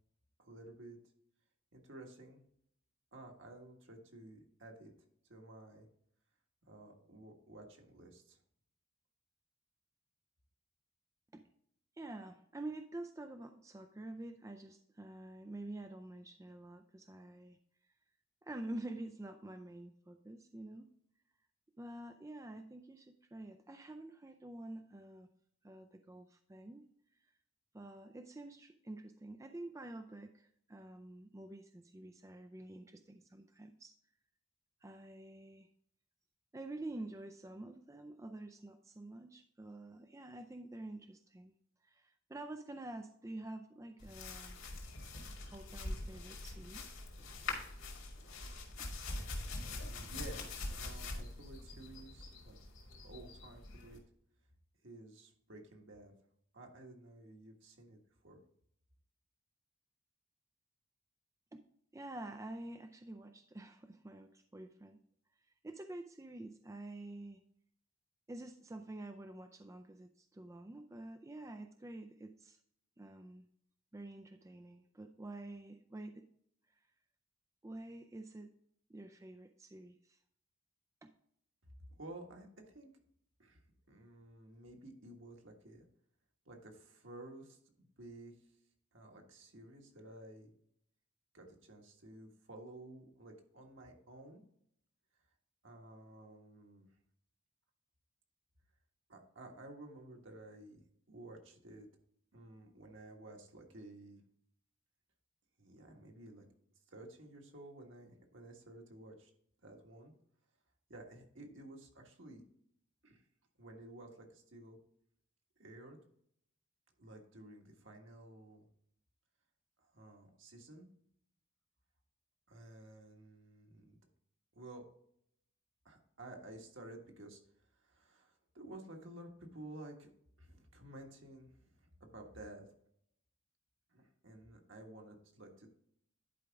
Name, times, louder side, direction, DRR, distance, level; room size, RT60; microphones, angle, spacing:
voice 1, 0.4-1.0 1.7-2.4 3.1-4.9 5.3-5.9 6.6-8.4 49.7-52.6 53.0-54.0 54.8-56.1 56.5-58.4 81.9-82.9 83.4-85.8 86.4-88.3 88.9-90.5 91.3-94.4 95.6-96.9 99.1-100.8 101.1-101.9 102.3-104.2 105.6-106.5 106.9-109.3 109.6-110.1 110.9-112.4 113.0-113.2 113.6-114.8 115.6-116.0 117.0-118.7 119.8-120.9 122.5-124.0 124.5-124.8 125.8-130.1 130.4-132.7 133.9-135.7, right 1 dB, 65° right, 2 dB, 1.6 m, -53 dB
voice 2, 12.0-17.6 18.4-20.9 21.8-25.3 25.6-26.9 27.7-33.9 34.8-35.7 36.5-41.5 41.8-44.6 45.5-47.0 48.8-48.9 61.5-61.6 61.9-65.0 65.6-67.4 68.3-72.6 73.0-73.4 73.9-76.3 76.7-76.8 77.6-78.5 78.9-80.2 81.0-81.1, right 2 dB, 15° right, 7 dB, 0.4 m, -48 dB
sound 1, 44.0-54.0, left 2 dB, 70° left, 2.3 m, -44 dB
11.0 x 5.0 x 3.5 m, 0.69 s
head